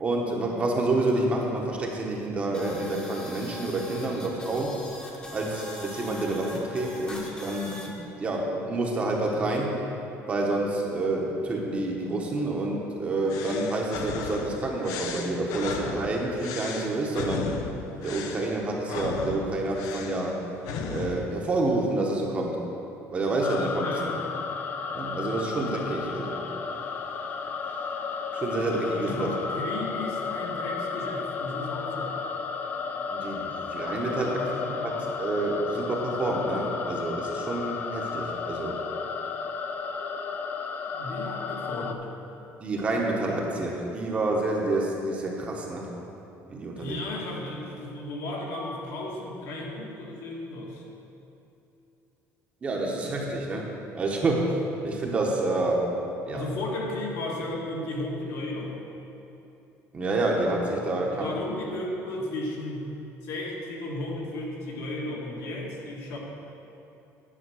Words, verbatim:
Und was man sowieso nicht macht, man versteckt sich nicht hinter, äh, hinter kranken Menschen oder Kindern oder Frauen, als jetzt jemand, der eine Waffe trägt und dann ja, muss da halt dort rein, weil sonst äh, töten die, die Russen und äh, dann heißt es ja, du sollst das Krankenhaus bei dir, obwohl das eigentlich gar nicht so ist, sondern der Ukraine hat es ja, der Ukraine hat es dann ja äh, hervorgerufen, dass es so kommt, weil er weiß ja, dann kommt es nicht. Also das ist schon dreckig. Schon sehr, sehr dreckiges Wort. Die, die Rheinmetall hat äh, super performt, ne? Also das ist schon heftig. Also die Rheinmetall-Aktie, die war sehr, die ist, die ist sehr krass, ne? Wie die unterwegs ist. Ja, ich glaube, wo war die mal auf tausenddreihundert oder irgendwas? Ja, das ist heftig, ne? Also ich finde das, äh, ja. Also vor dem Krieg war es ja um die hundert Euro. Ja, ja, die hat sich da... Da rumgedümpelt zwischen sechzig und hundertfünfzig Euro und jetzt, ich habe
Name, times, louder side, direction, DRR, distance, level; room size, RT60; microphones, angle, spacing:
voice 1, 0.0-4.7 5.3-9.7 10.3-17.5 18.0-20.4 20.9-22.6 23.1-23.9 24.9-26.4 28.3-29.3 33.1-34.5 34.8-38.8 42.6-45.9 46.5-47.0 52.6-53.7 53.9-54.6 54.8-55.9 56.3-56.4 59.9-61.3, right 2 dB, 25° right, -1 dB, 1.0 m, -28 dB
sound 1, 2.5-7.9, left 1 dB, 15° left, 1.0 m, -42 dB
sound 2, 13.3-21.2, left 5 dB, 90° left, 0.8 m, -36 dB
sound 3, 23.4-41.9, left 5 dB, 30° left, 0.4 m, -33 dB
voice 2, 23.8-24.2 29.1-32.1 34.3-35.0 40.9-42.1 46.8-50.8 56.3-58.8 61.0-62.9 63.2-66.2, left 1 dB, 65° left, -2 dB, 1.8 m, -34 dB
9.9 x 6.0 x 6.2 m, 2.8 s
cardioid pair, 175°, 6 cm